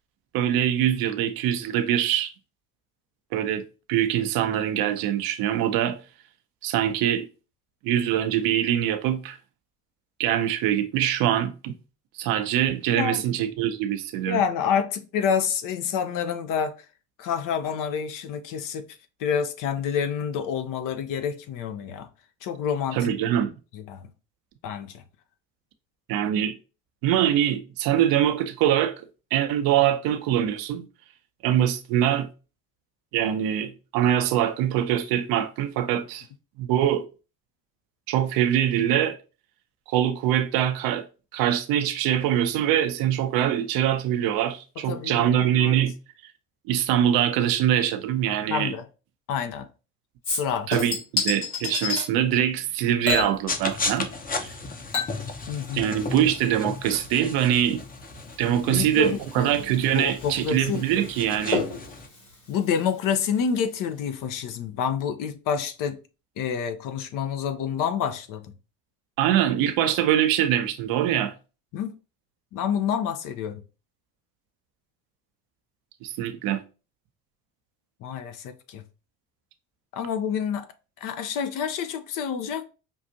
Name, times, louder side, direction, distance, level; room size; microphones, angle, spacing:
voice 1, 0.3-2.3 3.3-6.0 6.6-7.3 7.8-9.4 10.2-11.7 12.1-14.4 22.9-23.5 26.1-26.6 27.0-30.9 31.4-32.3 33.1-36.3 36.6-37.1 38.1-39.2 39.9-41.1 41.3-45.9 46.7-48.7 50.7-54.1 54.4-54.5 55.7-57.8 58.4-61.6 69.2-71.3 76.0-76.6, right 11 dB, 60° right, 0.7 m, -23 dB
voice 2, 14.3-16.7 17.2-18.8 19.2-22.1 22.4-23.1 23.7-24.0 24.6-25.0 44.9-45.7 48.5-48.8 49.3-49.7 50.3-50.7 55.5-55.8 58.5-59.5 60.0-60.8 62.5-66.0 66.4-68.4 71.7-71.9 72.5-73.6 78.0-78.8 79.9-80.7 81.0-82.6, left 7 dB, 55° left, 0.7 m, -28 dB
Chink clink / Liquid, 50.2-52.1 53.0-54.2 54.5-63.5 63.8-63.9, left 4 dB, 80° left, 1.8 m, -33 dB
sound 1, 53.5-62.1, left 3 dB, 20° left, 0.7 m, -35 dB
5.4 x 2.5 x 2.7 m
hypercardioid pair, 65°, 39 cm